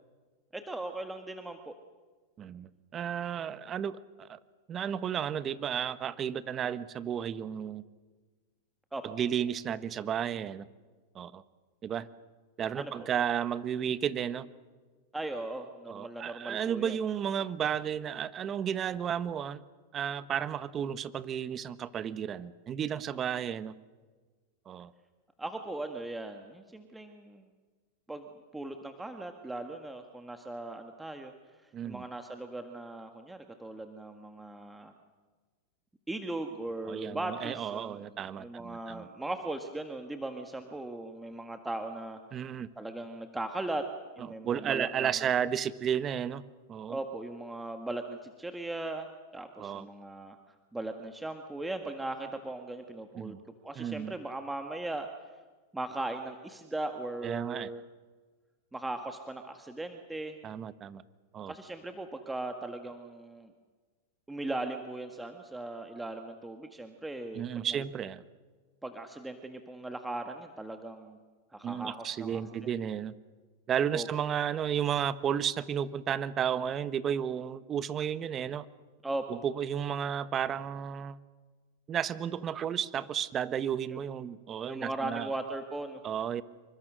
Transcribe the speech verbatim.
Eto okey lang din naman po. Mm. Ah, ano, ah, naano ko lang ano 'di ba, ah, kaakibat na natin sa buhay yung Opo. paglilinis natin sa bahay ano, oo, 'di ba? Lalo na Ano po? pagka magwi-weekend, eh, 'no? Ay oo, Oo, normal na normal a po ano ba 'yan. yung mga bagay na a anong ginagawa mo, ah, ah, para makatulong sa paglilinis ng kapaligiran? Hindi lang sa bahay ano, oo. Ako po ano 'yan, yung simpleng pagpulot ng kalat lalo na kung nasa ano tayo, yung mga Hmm. nasa lugar na kunyari katulad ng mga ilog or O 'yan, mga eh, batis, oo, oo, yung tama, yung tama, mga tama. mga falls gano'n. 'Di ba minsan po may mga tao na Mm. talagang nagkakalat, yung Oh, may full mga ala balat ala ng sa disiplina, eh, 'no? Oo. Opo, yung mga balat ng chichirya, tapos yung Oo. mga balat ng shampoo, 'yan 'pag nakakita po akong ganyan pinupulot Hmm, ko po. Kasi siyempre mm. baka mamaya makain ng isda or Kaya nga, eh. maka-cause pa ng aksidente. Tama, tama, oo. Kasi siyempre po pagka talagang umilalim po 'yan sa ano, sa ilalim ng tubig siyempre Mm, 'pag nag siyempre, ah. 'pag aksidente niyo pong nalakaran 'yan talagang Hmm, nakaka-cause ng aksidente din, aksidente. eh, 'no? Lalo na sa Opo. mga ano, yung mga falls na pinupuntahan ng tao ngayon 'di ba yung uso ngayon yun, eh, 'no? Yung Opo. pupu yung mga parang nasa bundok na falls tapos dadayuhin mo Yung yung oo, yung mga nasa running water po 'no? oo, yu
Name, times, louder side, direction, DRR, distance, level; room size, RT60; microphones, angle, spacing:
voice 1, 0.5-1.7 8.9-9.0 12.8-13.1 15.1-17.0 25.4-27.4 28.1-28.3 28.5-31.3 31.6-34.9 36.1-38.0 38.3-42.2 42.8-43.8 44.2-45.2 46.9-49.1 49.3-50.4 50.7-53.4 53.6-55.1 55.7-57.8 58.7-60.4 61.5-63.5 64.3-67.8 68.8-71.2 71.5-72.7 73.9-74.1 79.0-79.2 83.9-84.0 84.7-86.0, right 2 dB, 5° right, 5 dB, 1.7 m, -38 dB
voice 2, 2.4-4.4 4.7-7.8 9.0-10.6 11.1-11.4 11.8-12.1 12.6-14.5 15.9-19.6 19.9-23.7 24.7-24.9 31.7-32.0 36.9-39.1 42.3-42.7 44.2-46.4 46.7-47.0 49.6-49.9 53.1-53.4 53.8-54.1 57.2-57.7 60.4-61.0 61.3-61.5 67.3-68.2 71.6-73.1 73.7-78.7 79.3-81.2 81.9-85.3 86.0-86.4, right 8 dB, 30° right, 14 dB, 1.3 m, -33 dB
28.5 x 25.0 x 6.3 m, 1.4 s
hypercardioid pair, 120°, 0 cm